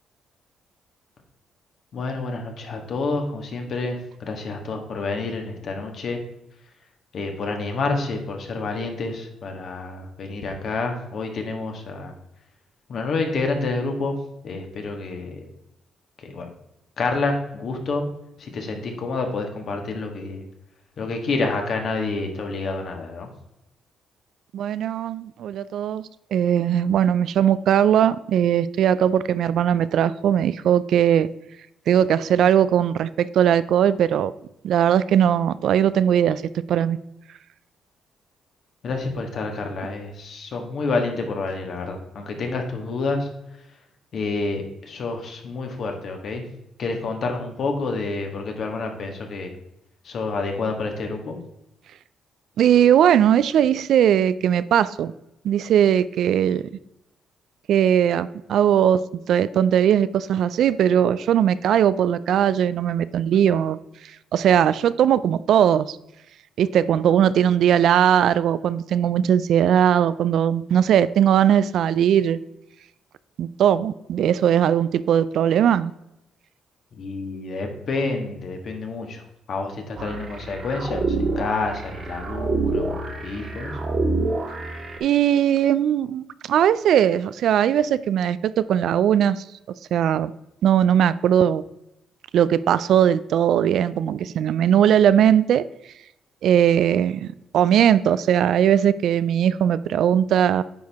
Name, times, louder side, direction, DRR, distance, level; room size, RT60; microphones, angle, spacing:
voice 1, 1.9-4.0 4.3-6.2 7.1-12.1 12.9-14.2 14.4-15.5 16.2-16.5 17.0-18.1 18.4-20.4 21.0-23.3 38.8-43.3 44.1-46.4 46.8-49.5 50.0-51.4 77.0-83.8, left 3 dB, 60° left, 4 dB, 1.4 m, -28 dB
voice 2, 24.5-26.0 26.3-31.3 31.9-34.3 34.6-36.4 36.7-37.0 52.6-55.1 55.4-56.6 57.7-63.8 64.3-66.0 66.6-72.4 73.4-75.9 85.0-89.4 89.9-90.3 90.6-91.6 92.3-95.6 96.4-100.6, right 9 dB, 70° right, 16 dB, 0.3 m, -19 dB
sound 1, 80.0-85.0, right 3 dB, 50° right, 1.6 m, -27 dB
9.4 x 4.6 x 3.5 m, 0.87 s
cardioid pair, 90°, 0 cm